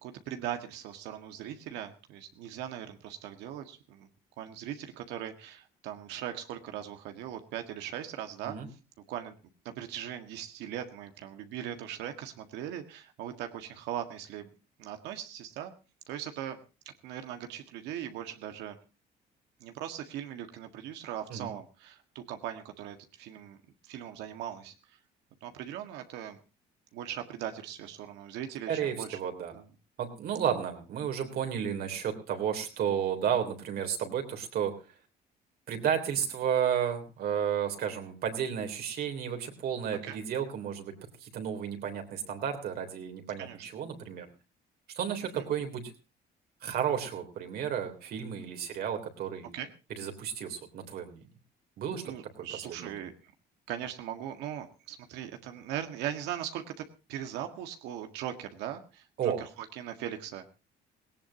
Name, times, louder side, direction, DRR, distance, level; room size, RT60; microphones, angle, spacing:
voice 1, 0.0-4.1 4.4-8.6 9.1-9.3 9.6-14.5 14.8-15.7 16.1-16.6 17.0-18.8 19.6-23.6 23.8-24.7 25.4-26.4 26.9-29.2 29.5-29.7 30.4-30.5 40.0-40.2 43.4-43.6 45.3-45.4 49.5-49.7 52.0-53.1 53.7-60.5, right 10 dB, 90° right, 6 dB, 1.8 m, -39 dB
voice 2, 28.7-29.5 30.0-34.7 35.7-40.9 41.2-44.3 44.9-45.9 46.6-49.5 49.9-51.2 51.8-53.1 59.2-59.4, right 8 dB, 65° right, 5 dB, 3.6 m, -32 dB
18.0 x 18.0 x 2.9 m, 0.31 s
cardioid pair, 110°, 17 cm